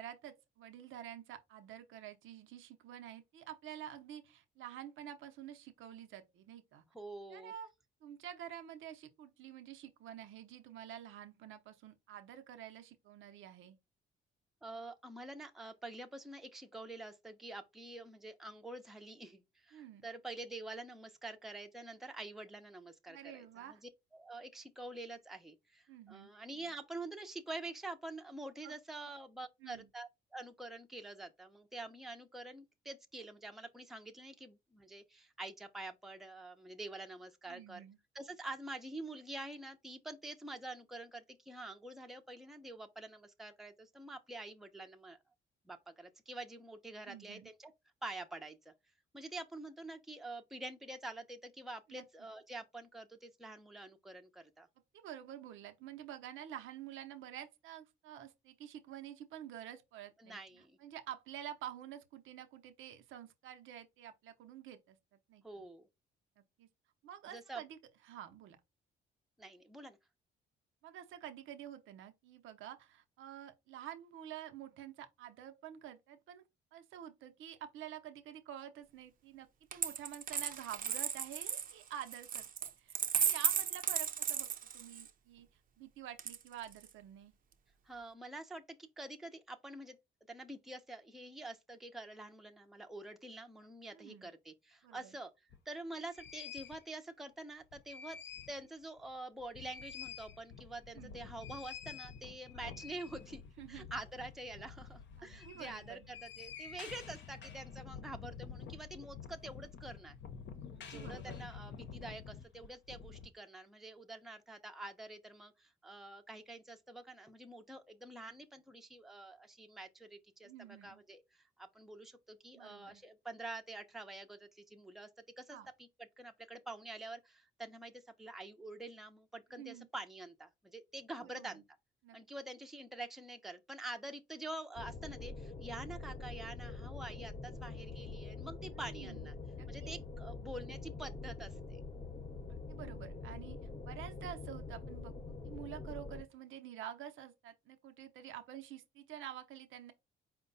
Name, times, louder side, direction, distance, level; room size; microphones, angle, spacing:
voice 1, 0.0-6.8 7.3-7.7 8.0-13.8 19.7-20.1 23.1-23.8 25.9-26.3 28.6-28.7 29.6-29.9 37.5-38.0 47.1-47.5 51.9-52.0 54.9-65.0 65.3-65.7 66.4-66.7 67.0-67.8 68.0-68.6 70.8-76.4 76.7-87.3 93.9-94.3 94.8-95.1 100.9-101.3 102.5-102.9 103.6-103.9 105.2-106.1 110.7-111.4 120.4-121.0 122.5-123.0 125.5-125.7 129.5-129.9 131.2-131.6 132.0-132.2 138.7-140.0 142.5-143.6 143.8-145.1 145.4-149.9, right 11 dB, 85° right, 0.7 m, -49 dB
voice 2, 6.9-7.5 14.6-37.8 38.1-45.2 45.7-47.7 48.0-48.7 49.1-54.7 60.2-60.8 65.4-65.9 67.3-67.6 69.4-70.0 87.9-90.0 90.3-95.3 95.7-98.2 98.5-103.4 103.7-110.1 110.9-125.1 125.4-125.9 126.2-131.6 132.1-139.3 139.7-141.8, right 2 dB, ahead, 0.5 m, -47 dB
Coin (dropping), 79.7-85.1 86.2-86.9, right 8 dB, 45° right, 0.5 m, -35 dB
sound 1, 95.5-95.6 96.1-96.8 97.6-98.6 99.0-99.1 99.4-113.3, left 7 dB, 65° left, 0.8 m, -49 dB
sound 2, 134.8-146.2, left 3 dB, 30° left, 0.8 m, -45 dB
4.5 x 2.2 x 3.9 m
cardioid pair, 90°, 20 cm